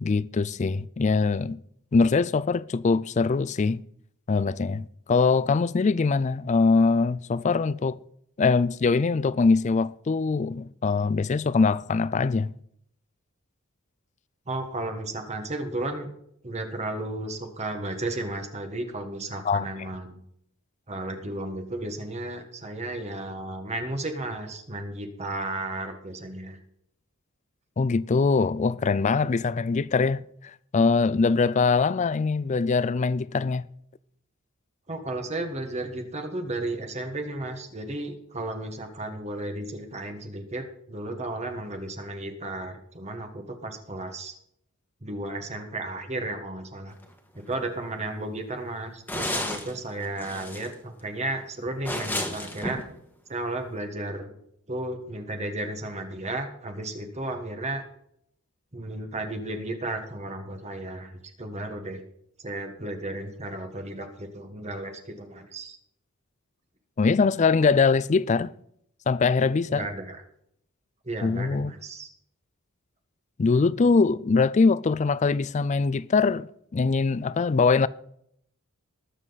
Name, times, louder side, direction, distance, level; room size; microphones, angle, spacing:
voice 1, 0.0-1.6 1.9-3.8 4.3-8.0 8.4-12.5 19.4-19.6 27.8-30.2 30.7-33.6 67.0-68.5 69.1-69.9 71.2-71.7 73.4-77.9, left 4 dB, 35° left, 0.4 m, -22 dB
voice 2, 14.5-16.1 16.4-20.2 20.9-26.6 34.9-44.3 45.0-46.9 47.3-52.8 53.3-54.3 54.7-57.8 58.7-62.0 62.4-65.8 69.7-70.2 71.0-72.1, right 2 dB, 30° right, 1.5 m, -34 dB
sound 1, 47.0-47.1 47.4-47.5 48.0-48.1 49.1-49.7 50.0-50.7 51.8-52.9, left 1 dB, 10° left, 1.7 m, -32 dB
20.0 x 7.5 x 4.1 m
head